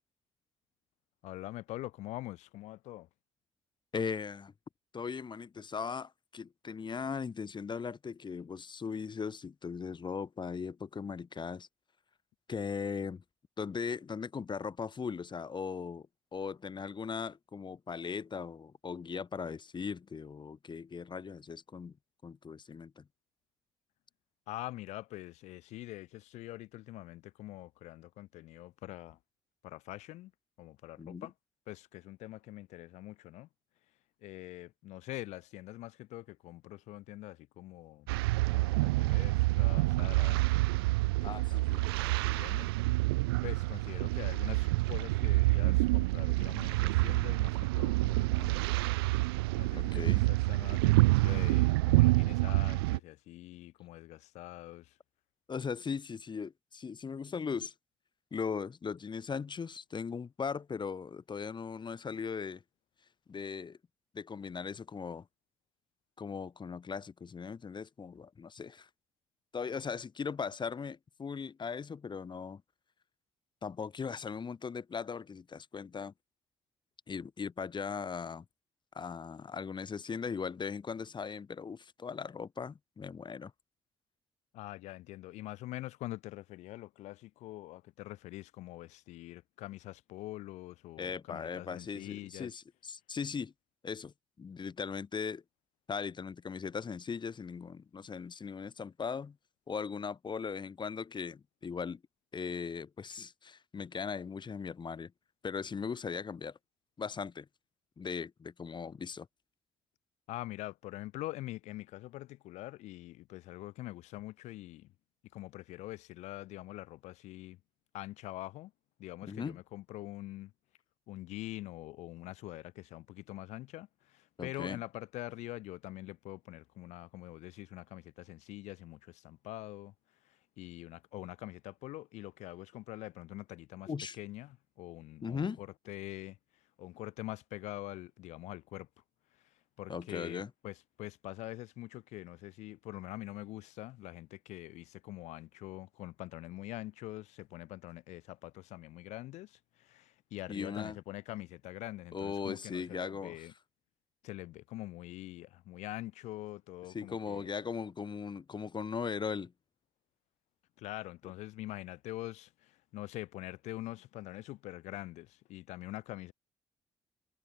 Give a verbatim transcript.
Háblame, Pablo, ¿cómo vamos? ¿Cómo va todo? Eh, Todo bien, manito. Estaba que tenía la intención de hablarte que vos subís esos TikToks de ropa y época de maricadas. Que ¿dónde, dónde comprar ropa full? O sea, o, o tenés alguna como paleta o, o guía para vestirte, o qué, qué rayos haces con, con tu vestimenta. Ah, mira, pues eh, sí, de hecho estoy ahorita últimamente como creando contenido para, para fashion, como para Ujú. ropa, pues que es un tema que me interesa mucho, ¿no? Eh, no sé, las tiendas más que todo que compro son tiendas así como H and M Extra, Zara, Ah, sí, sí. y bueno, pues considero que hay algunas cosas que deberías comprar, digamos, en esas tiendas, más que todo como los modelos. No sé si has Ok. visto esta nueva tendencia de como los jeans anchos y así, como desgastados. O sea, sí, sí, sí, sí, sí me gustan los, los, los jeans anchos. Tengo un par, pero todavía no, no he salido de, de, de combinar eso como, como con lo clásico, ¿sí me entendés? Como, no sé, todavía, o sea, sí quiero pasarme full a eso, pero no, tampoco quiero gastarme un montón de plata porque si te das cuenta, ir, ir para allá a, a alguna de esas tiendas, igual de vez en cuando está bien, pero uff, toda la ropa, me muero. Ah, ya entiendo. Y más o menos cuando te referías a lo clásico, ¿a qué te referís? ¿Como vestir camisas polos o Epa, camisetas epa, sí, sí, sí, sencillas? sí, sí, sí, eso, literalmente, ah, literalmente camisetas sencillas, sin ningún, no sé, sin ningún estampado, o alguna polo de vez en cuando que igual, eh, pues, me quedan ahí muchas en mi armario, pero sí me gustaría cambiar bastante de, de cómo visto. Ah, mira, por ejemplo, en mi, en mi caso particular, y pues algo que me gusta mucho y, y como prefiero vestir la, digamos, la ropa así ancha abajo, digamos que yo Ujú. me compro un, un jean o, o una sudadera que sea un poquito más ancha, Ok, pero en la parte de arriba yo también le puedo poner como una, como vos decís, una camiseta sencilla, sin mucho estampado, y una, o una camiseta polo, y lo que hago es comprarla de pronto una tallita más ush, pequeña o un, o un ujú. corte, o un corte más pegado al, digamos, al cuerpo. Ok, Porque ok, pues, pues pasa a veces mucho que no sé si, por lo menos a mí no me gusta la gente que viste como ancho, con pantalones muy anchos, se pone pantalones, eh, zapatos también muy grandes y y arriba también se una, pone camisetas grandes, entonces oh, como que no sí, se les queda como, ve, se les ve como muy, muy ancho, todo sí, como como, que, queda como, como, un- como con un overol. claro, entonces imagínate vos, no sé, ponerte unos pantalones súper grandes y también una camisa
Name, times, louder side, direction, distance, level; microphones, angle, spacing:
voice 1, 1.2-3.1 24.5-29.2 29.6-30.3 30.6-31.3 31.7-33.5 34.2-40.5 41.2-42.7 43.4-48.7 49.6-55.0 84.5-92.5 110.3-114.9 115.3-117.6 117.9-118.7 119.0-120.5 121.1-129.9 130.2-133.9 134.2-136.4 136.8-138.9 139.8-153.5 154.2-157.5 160.8-166.3, left 17 dB, 60° left, 2.1 m, -44 dB
voice 2, 3.9-4.5 4.9-11.7 12.5-13.2 13.6-16.1 16.3-21.9 22.2-23.0 31.0-31.3 41.2-41.9 49.8-50.2 55.5-57.7 58.3-62.6 63.3-63.8 64.1-65.3 66.2-68.9 69.5-72.6 73.6-76.1 77.1-78.4 78.9-83.5 91.0-93.5 93.8-95.4 95.9-99.4 99.7-102.0 102.3-105.1 105.4-106.6 107.0-107.5 108.0-109.3 119.3-119.6 124.4-124.8 133.9-134.2 135.2-135.6 139.9-140.5 150.5-151.0 152.1-153.5 156.9-159.5, left 6 dB, 35° left, 3.3 m, -39 dB
sound 1, 38.1-53.0, right 22 dB, 75° right, 0.5 m, -27 dB
figure-of-eight pair, 45°, 13 cm